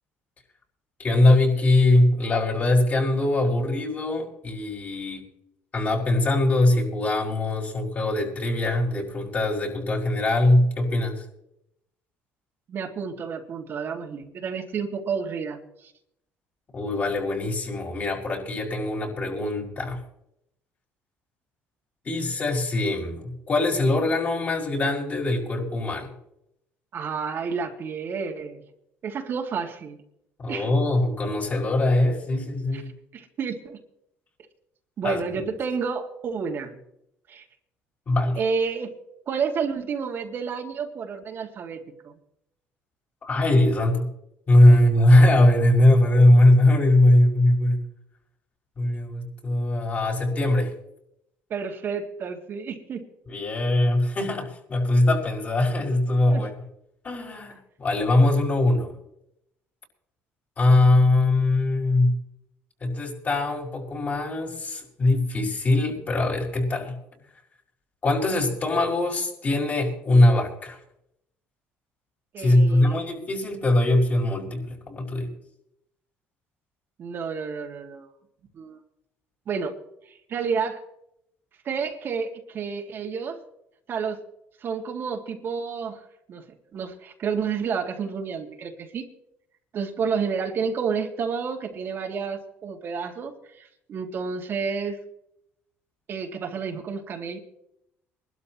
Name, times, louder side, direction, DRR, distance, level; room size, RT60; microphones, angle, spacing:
voice 1, 1.0-5.2 5.7-11.2 16.7-20.0 22.0-26.1 30.4-32.9 35.0-35.2 38.1-38.4 43.2-44.1 44.5-47.9 48.8-50.7 53.3-56.5 57.0-58.9 60.6-62.2 62.8-67.0 68.0-70.8 72.4-75.3, left 1 dB, 40° left, -1 dB, 5.7 m, -21 dB
voice 2, 12.7-15.9 26.9-28.6 29.0-30.0 30.5-30.7 32.7-32.8 33.1-33.8 35.0-36.8 37.3-37.4 38.4-38.9 39.3-42.1 51.5-53.0 56.3-56.4 72.3-73.0 77.0-78.1 78.5-78.8 79.5-79.7 80.0-80.8 81.6-83.4 83.9-84.2 84.6-86.0 86.3-86.4 86.7-89.1 89.7-95.0 96.1-97.4, right 5 dB, 50° right, 2 dB, 2.2 m, -30 dB
24.0 x 12.5 x 3.1 m, 0.77 s
supercardioid pair, 90°, 5 cm